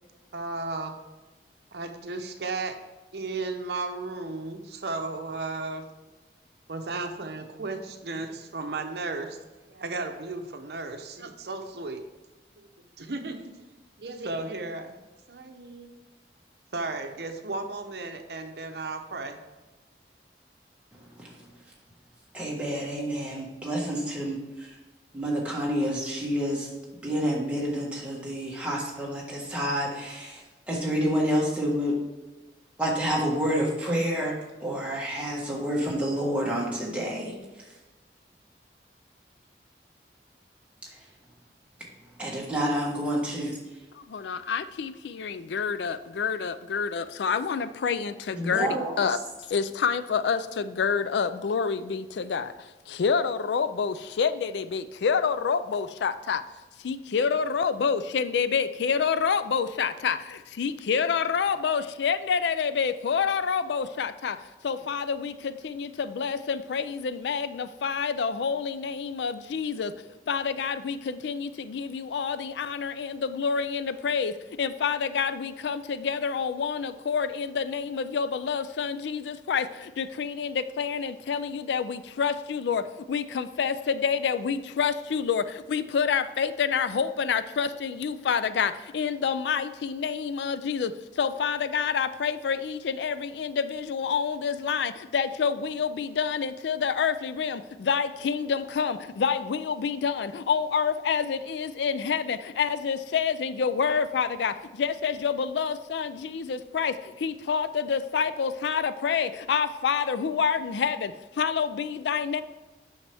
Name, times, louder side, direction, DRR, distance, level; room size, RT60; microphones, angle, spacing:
voice 1, 0.3-1.0 1.7-2.7 3.1-5.9 6.7-9.4 9.7-12.0 12.6-12.7 13.0-13.6 14.0-14.9 15.3-15.9 16.7-19.4, right 3 dB, 70° right, 5 dB, 0.7 m, -34 dB
voice 2, 21.1-21.5 22.3-24.7 25.1-26.7 27.0-31.9 32.8-37.3 40.9-41.0 42.2-43.6 48.3-49.0, equal, 5° right, -4 dB, 1.5 m, -29 dB
voice 3, 43.9-49.2 49.5-56.4 56.8-112.4, left 6 dB, 80° left, 13 dB, 0.4 m, -28 dB
8.7 x 5.7 x 3.4 m, 1.2 s
head